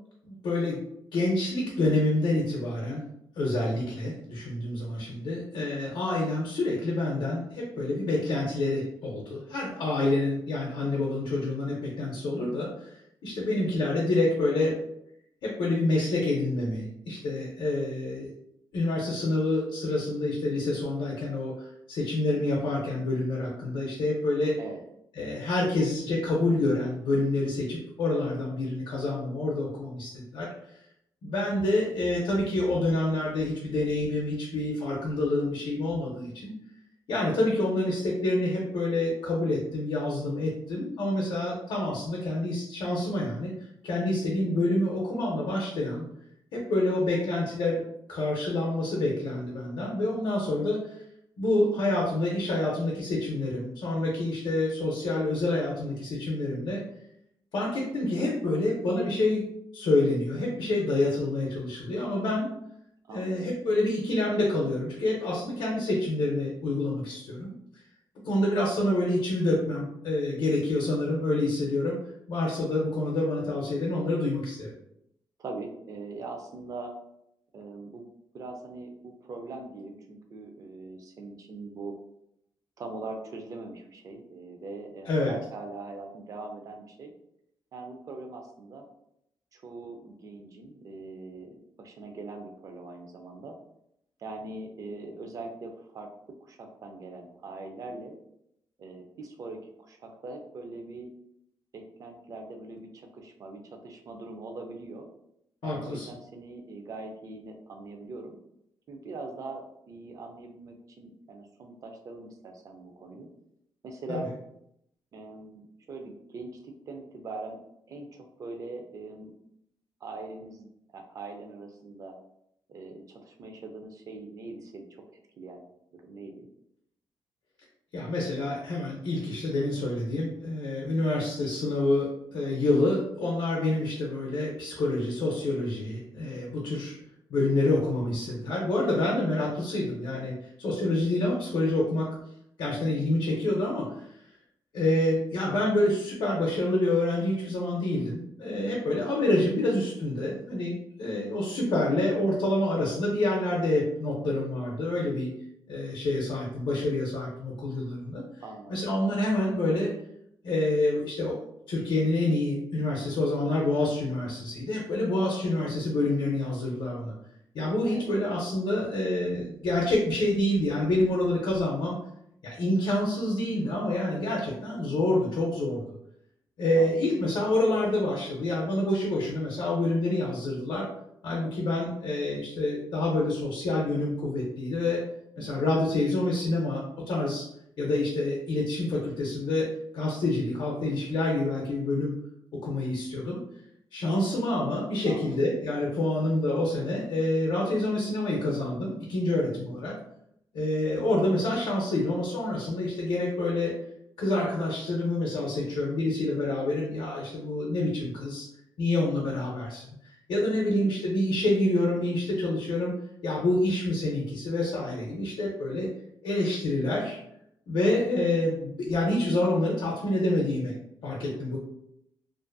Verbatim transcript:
Böyle gençlik dönemimden itibaren özellikle düşündüğüm zaman şimdi, eee, ailem sürekli benden hep böyle bir beklentileri oldu. Her ailenin, yani anne babanın çocuğundan hep beklentisi olur da, işte benimkiler de direkt böyle hep böyle bir meslek edinmemi, işte, eee, üniversite sınavı sırasında, işte, lise sondayken o seçimlerimi yaparken bölümler hakkında, işte, hep böyle, eee, herkesce kabul gören bölümleri seçip oralardan birini kazanmamı, orada okumamı istediler. Ben de, eee, tabii ki o dönemlerde hiçbir deneyimim, hiçbir farkındalığım, bir şeyim olmadığı için, yani, tabii ki onların isteklerini hep böyle kabul ettim, yazdım, ettim ama mesela tam aslında kendi is şansıma yani, kendi istediğim bölümü okumamla başlayan, hep böyle o beklentiler karşılanması beklendi benden ve ondan sonra da bu hayatımda, iş hayatımdaki seçimlerim, sonraki, işte, sosyal, özel hayatımdaki seçimlerimde fark ettim ki hep böyle bana bir şey söyleniyor, hep bir şey dayatılmaya çalışılıyor ama ben, eee, hep Anladım. böyle bir ikilemde kalıyorum. Çünkü hep aslında kendi seçimlerimi uygulamak istiyorum. Bu konuda biraz sana böyle içimi dökmem, eee, gerekiyor sanırım, öyle hissediyorum. Varsa da bu konuda bana tavsiyelerin, onları duymak isterim. Tabii, eee, ya, aslında, emm, bu biraz, hani, bu problem diyelim çünkü, eee, senin için bu tam olarak çözülememiş bir şey, eee, ve, eee, Evet, belki hâlâ hayatında devam eden bir şey. Yani, bu problem aslında çoğu gencin, eee, başına gelen bir problem aynı zamanda. Yani, eee, özellikle farklı kuşaktan gelen ailelerle, eee, bir sonraki kuşakta hep böyle bir beklentilerde böyle bir çakışma, bir çatışma durumu olabiliyor. Yani, o yüzden haklısın. seni, eee, gayet iyi, net anlayabiliyorum. Şimdi biraz daha iyi anlayabilmek için, yani, somutlaştıralım istersen bu konuyu. Mesela, Tabii. emm, şöyle, gençlikten itibaren en çok, böyle, emm, aileniz a ailen arasında, eee, çatışma yaşadığınız şey neydi seni çok etkileyen durum neydi? Ya, mesela hemen ilk, işte, demin söylediğim, eee, üniversite sınavı, eee, yılı, onlar benim, işte, böyle psikoloji, sosyoloji, eee, bu tür bölümleri okumamı istediler. Bu arada ben de meraklısıydım. Yani sosyoloji değil ama psikoloji okumak gerçekten ilgimi çekiyordu ama, eee, ya, ben böyle süper başarılı bir öğrenci hiçbir zaman değildim. Eee, hep böyle averajın biraz üstünde, hani, eee, o süperle ortalama arasında bir yerlerde hep notlarım vardı. Öyle bir, eee, şeye sahiptim, başarıya sahiptim okul yıllarında. Anladım. Mesela onlar hemen böyle, eee, işte, o Türkiye'nin en iyi üniversitesi o zamanlar Boğaziçi Üniversitesi'ydi. Hep böyle Boğaziçi Üniversitesi bölümlerini yazdırdılar bana. Ya, bu hiç Evet, böyle aslında, eee, gerçek bir şey değildi. Yani benim oraları kazanmam, ya, imkânsız değildi ama yani gerçekten zordu, çok zordu. Eee, ilk anladım. mesela oralarda başladı. Yani bana boşu boşuna mesela o bölümleri yazdırdılar. Hâlbuki ben, eee, işte, daha böyle sosyal yönüm kuvvetliydi ve mesela radyo, televizyon ve sinema o tarz ya da, işte, iletişim fakültesinde gazetecilik, halkla ilişkiler gibi belki bir bölüm okumayı istiyordum. Şansıma ama bir şekilde, Anladım. yani puanım da o sene, eee, radyo, televizyon ve sinemayı kazandım ikinci öğretim olarak. Eee, orada mesela şanslıydım ama sonrasında, işte, gerek böyle kız arkadaşlarımı mesela seçiyorum. Birisiyle beraberim. Ya, işte, bu ne biçim kız? Niye onunla berabersin? Ya da ne bileyim, işte, bir işe giriyorum, bir işte çalışıyorum. Ya, bu iş mi seninkisi vesaire gibi, işte, hep böyle eleştiriler ve, eee, b yani hiçbir zaman onları tatmin edemediğimi fark ettim bu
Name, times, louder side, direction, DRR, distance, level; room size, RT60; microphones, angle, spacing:
voice 1, 0.2-0.8 1.1-3.0 3.4-14.8 15.4-18.3 18.7-24.6 25.2-30.5 31.2-36.5 37.1-43.5 43.8-46.0 46.5-47.8 48.1-51.0 51.4-56.8 57.5-59.4 59.7-62.5 63.1-67.5 68.2-72.0 72.3-74.7 85.1-85.3 105.6-106.1 114.1-114.2 127.9-137.0 137.3-142.1 142.6-144.1 144.7-155.4 155.7-158.2 158.7-159.9 160.4-161.4 161.7-167.1 167.5-172.0 172.4-175.8 176.6-180.9 181.2-185.0 185.4-187.5 187.8-189.7 189.9-192.1 192.6-193.4 193.9-199.9 200.5-203.7 204.2-208.5 208.8-212.9 213.2-215.9 216.2-217.2 217.7-220.7 221.0-221.6, left 2 dB, 75° left, -3 dB, 0.5 m, -27 dB
voice 2, 63.1-63.5 75.4-76.9 77.5-78.0 78.3-81.9 82.8-87.1 87.7-88.8 89.5-93.6 94.2-96.1 96.4-98.1 98.8-99.6 99.9-101.1 101.7-105.1 105.6-108.4 108.9-113.3 113.8-114.3 115.1-115.6 115.9-117.6 117.9-119.3 120.0-122.1 122.7-125.0 125.4-125.7 126.0-126.5 139.4-139.5 158.4-158.9 167.9-168.1 176.8-176.9 185.4-185.7 195.1-195.5 199.5-199.8 210.7-210.9 217.9-218.1, right 3 dB, 45° right, 4 dB, 0.4 m, -42 dB
2.5 x 2.4 x 2.2 m, 0.77 s
wide cardioid pair, 175°, 8 cm